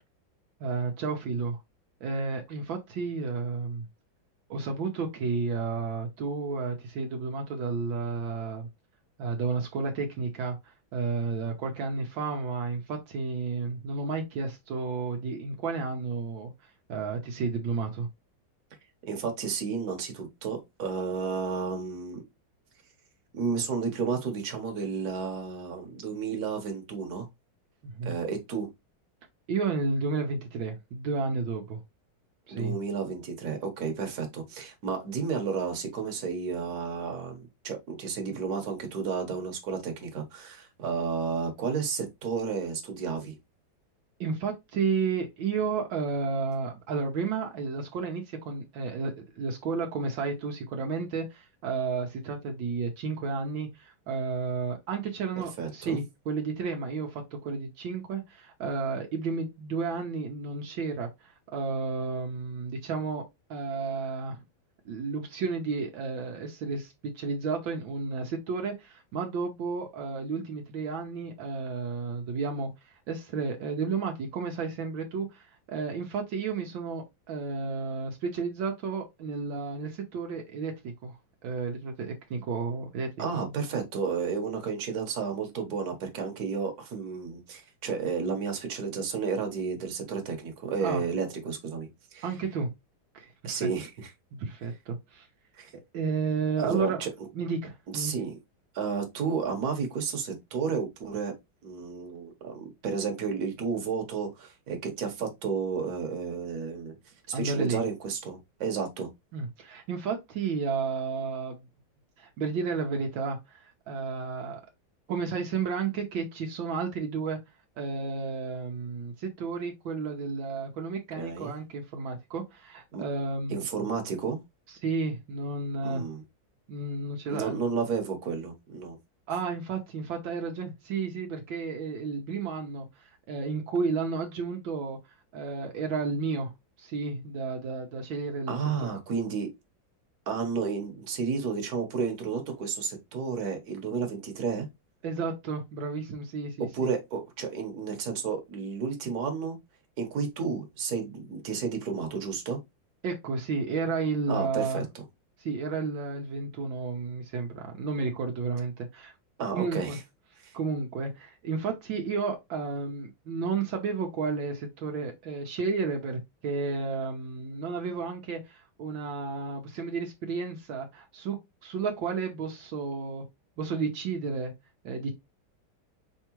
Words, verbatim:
Eh, ciao Filo. Eh, infatti ehm, ho saputo che eh, tu eh, ti sei diplomato dal, eh, da una scuola tecnica eh, qualche anno fa, ma infatti non ho mai chiesto di in quale anno eh, ti sei diplomato. Infatti sì, innanzitutto, ehm, mi sono diplomato diciamo del duemilaventuno, Mhm. eh, e tu? Io nel duemilaventitré, due anni dopo. Sì. duemilaventitré, ok, perfetto. Ma dimmi allora, siccome sei, eh, cioè, ti sei diplomato anche tu da, da una scuola tecnica, eh, quale settore studiavi? Infatti io, eh, allora prima eh, la scuola inizia con, eh, la, la scuola come sai tu sicuramente eh, si tratta di eh, cinque anni, eh, anche c'erano Perfetto. sì quelle di tre ma io ho fatto quelle di cinque, eh, i primi due anni non c'era ehm, diciamo eh, l'opzione di eh, essere specializzato in un settore, ma dopo eh, gli ultimi tre anni eh, dobbiamo essere eh, diplomati, come sai sempre tu. Eh, infatti io mi sono eh, specializzato nel, nel settore elettrico, eh, elettrotecnico Ah, elettrico. perfetto, è una coincidenza molto buona perché anche io, mm, cioè, eh, la mia specializzazione era di- del settore tecnico, eh, Ah, elettrico, scusami. anche tu. Ok, Sì. perfetto, perfetto. Eh, eh, Allora, allora, cioè, mi dica. mi- sì, eh, tu amavi questo settore oppure, mm, per esempio, il, il tuo voto eh, che ti ha fatto eh, eh, Andare specializzare lì. in questo? Esatto. Mm. Infatti, eh, per dire la verità, eh, come sai, sembra anche che ci sono altri due ehm, settori, quello, del, quello meccanico e Ok. anche informatico. Mm, Ehm, Informatico? sì, non, eh, Mm, non ce non l'ha. non l'avevo quello, no. Ah, infatti, infatti hai ragione. Sì, sì, perché è il primo anno eh, in cui l'hanno aggiunto eh, era il mio, sì, da, da da scegliere il Ah, settore. quindi hanno inserito, diciamo, pure introdotto questo settore il duemilaventitré? Esatto, bravissimo, sì, sì, sì. Oppure, o- cioè, in- nel senso, l'ultimo anno in cui tu sei- ti sei diplomato, giusto? Ecco, sì, era il, Ah, eh, perfetto. sì, era il, il ventuno, mi sembra, non mi ricordo veramente. Ah, ok. Comunque, comunque, infatti io ehm, non sapevo quale settore eh, scegliere perché ehm, non avevo anche una, possiamo dire, esperienza su- sulla quale posso, posso decidere eh, di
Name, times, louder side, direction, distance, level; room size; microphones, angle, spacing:
voice 1, 0.6-1.6 2.0-3.9 4.5-8.7 9.2-16.5 16.9-18.1 27.8-28.1 29.5-31.8 32.5-32.7 44.2-63.2 63.5-64.4 64.8-72.7 73.1-81.2 81.4-83.4 90.8-91.0 92.2-92.7 93.1-93.7 94.3-95.3 95.9-97.0 97.3-98.1 107.3-107.8 109.3-111.7 112.2-114.6 115.1-117.4 117.8-123.7 124.8-126.0 126.7-127.6 129.3-135.0 135.3-136.5 136.8-138.9 145.0-146.9 153.0-154.8 155.4-159.1 159.5-160.0 160.5-171.4 171.6-173.2 173.6-174.5 174.8-175.1, right 4 dB, 75° right, 1.6 m, -32 dB
voice 2, 19.1-22.2 23.3-27.3 28.0-28.7 32.5-43.4 55.6-56.0 83.2-92.3 93.4-94.1 95.6-95.7 96.6-97.3 97.9-98.3 98.7-101.3 101.6-106.9 107.3-109.1 121.2-121.5 122.9-123.0 123.5-124.4 125.8-126.2 127.3-129.0 138.5-139.5 140.3-144.7 146.7-149.6 150.0-152.6 154.3-155.0 159.4-160.0 160.4-160.6, right 5 dB, 55° right, 1.6 m, -32 dB
4.6 x 3.7 x 2.9 m
omnidirectional pair, 2.1 m